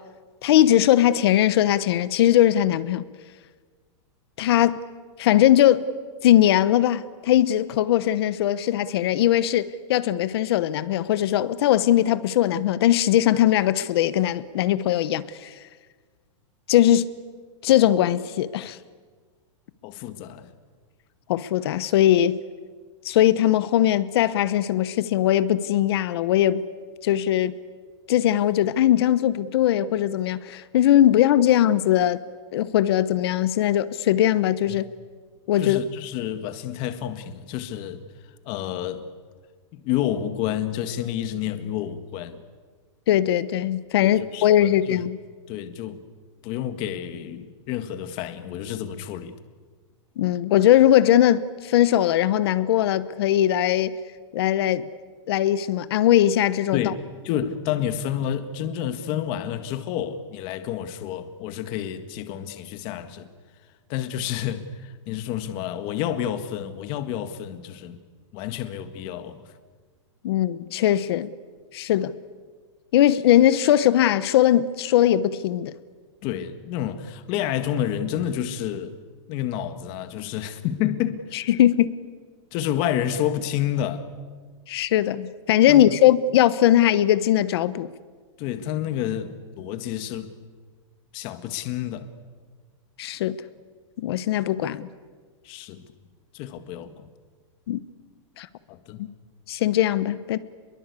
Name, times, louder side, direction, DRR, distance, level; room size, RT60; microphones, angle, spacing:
voice 1, 0.4-3.0 4.4-4.8 5.2-5.8 6.2-15.5 16.7-17.1 17.6-18.8 21.3-22.4 23.0-26.6 27.0-27.5 28.1-32.2 32.5-34.9 35.5-35.8 43.1-45.2 50.2-53.9 54.3-54.9 55.3-56.9 70.2-71.3 71.7-72.1 72.9-75.7 81.3-81.9 84.7-87.9 93.0-93.4 94.0-94.9 97.7-97.8 98.4-98.5 99.5-100.4, left 12 dB, 50° left, 15 dB, 1.1 m, -20 dB
voice 2, 19.8-20.5 34.7-34.8 35.6-38.0 38.4-39.0 39.7-42.4 44.0-45.0 45.5-46.0 46.4-49.3 56.7-63.3 63.9-68.0 68.3-69.4 76.2-79.0 79.3-81.5 82.5-84.1 85.7-85.9 88.4-90.3 91.1-92.1 95.4-95.9 96.3-97.1 98.7-99.0, left 10 dB, 30° left, 9 dB, 1.8 m, -29 dB
29.5 x 22.5 x 8.4 m, 1.5 s
supercardioid pair, 170°, 16 cm